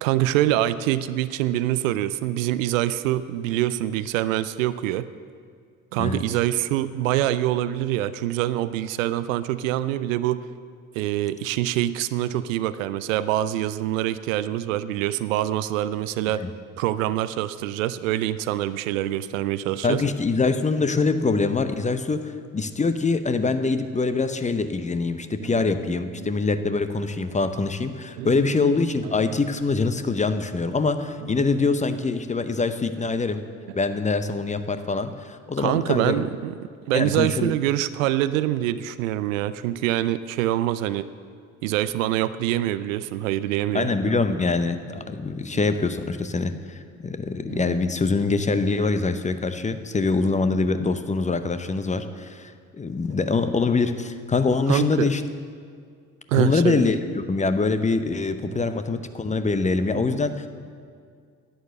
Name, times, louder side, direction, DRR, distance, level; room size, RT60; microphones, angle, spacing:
voice 1, 0.0-5.1 5.9-10.4 10.9-16.4 16.8-20.0 25.4-26.3 28.2-28.6 29.3-29.4 31.5-31.6 35.6-36.6 36.9-41.1 41.6-44.2 45.5-45.6 47.5-47.8 54.7-55.1 56.3-56.9 58.5-58.7 59.9-60.2, right 13 dB, 70° right, 15 dB, 0.5 m, -25 dB
voice 2, 19.8-33.4 33.7-36.3 36.9-37.5 43.7-55.2 56.3-60.5, left 4 dB, 15° left, 10 dB, 0.7 m, -24 dB
11.0 x 9.6 x 6.7 m, 2.2 s
figure-of-eight pair, 50°, 41 cm